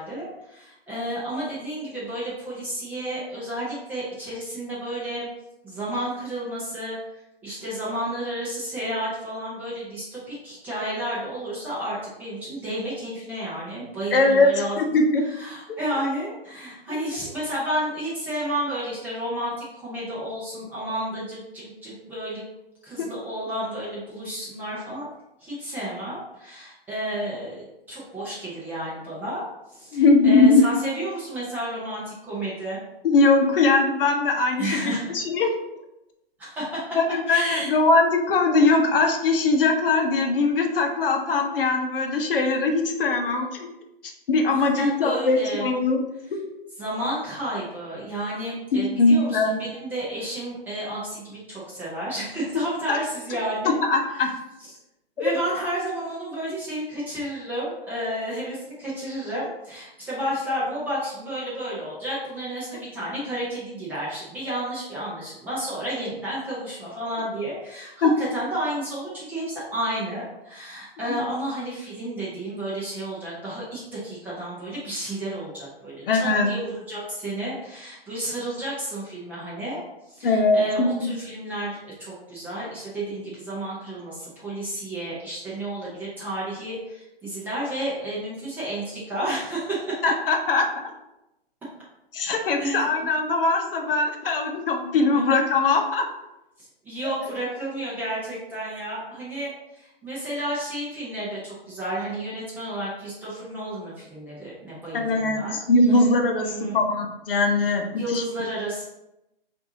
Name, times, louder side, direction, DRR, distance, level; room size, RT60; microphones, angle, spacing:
voice 1, 0.0-5.3 5.6-14.9 15.3-22.4 22.8-25.1 25.4-32.8 34.6-35.1 36.4-36.8 37.3-37.7 44.5-45.7 46.8-53.8 55.2-90.0 92.6-92.9 95.1-95.2 96.6-105.6 105.9-106.0 106.4-106.8 108.0-108.8, right 1 dB, 5° right, -8 dB, 0.7 m, -31 dB
voice 2, 14.1-14.5 14.8-15.3 16.9-17.0 23.0-23.1 29.9-30.7 33.0-35.5 36.9-43.7 44.0-46.0 48.7-49.5 52.9-53.0 53.8-54.3 68.0-68.1 76.1-76.5 80.2-81.1 90.0-90.9 92.1-96.0 104.9-108.2, left 3 dB, 65° left, 3 dB, 0.8 m, -21 dB
5.6 x 2.6 x 2.7 m, 0.91 s
hypercardioid pair, 155°, 30 cm